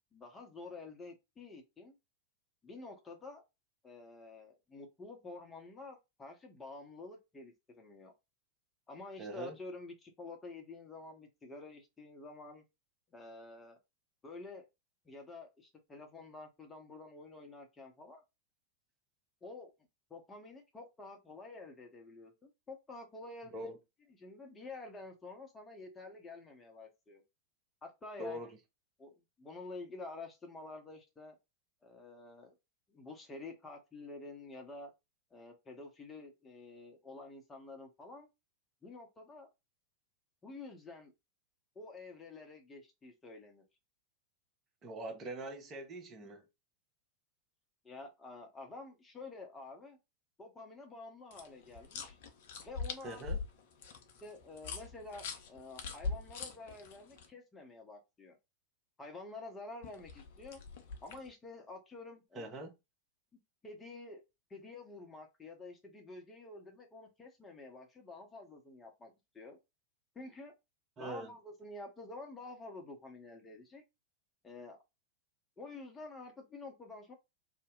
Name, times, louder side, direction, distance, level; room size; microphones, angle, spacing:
voice 1, 0.1-2.0 2.6-3.4 3.8-8.1 8.9-12.6 13.1-13.8 14.2-14.6 15.0-18.2 19.4-19.7 20.1-23.7 24.2-27.2 27.8-28.4 29.0-29.1 29.4-31.4 31.8-32.5 32.9-34.9 35.3-38.3 38.8-39.5 40.4-41.1 41.7-43.6 47.8-50.0 50.4-52.2 52.6-53.2 54.2-58.4 59.0-60.6 61.0-62.5 63.6-64.2 64.5-69.6 70.1-70.5 71.0-73.8 74.4-74.8 75.6-77.1, left 3 dB, 15° left, 0.8 m, -49 dB
voice 2, 9.2-9.6 23.5-23.7 28.2-28.6 44.8-46.5 53.0-53.4 62.4-62.7 71.0-71.3, right 1 dB, 25° right, 0.9 m, -43 dB
sound 1, 51.3-57.3 59.8-61.3, left 4 dB, 50° left, 0.6 m, -43 dB
2.7 x 2.1 x 3.7 m
figure-of-eight pair, 90°, 0 cm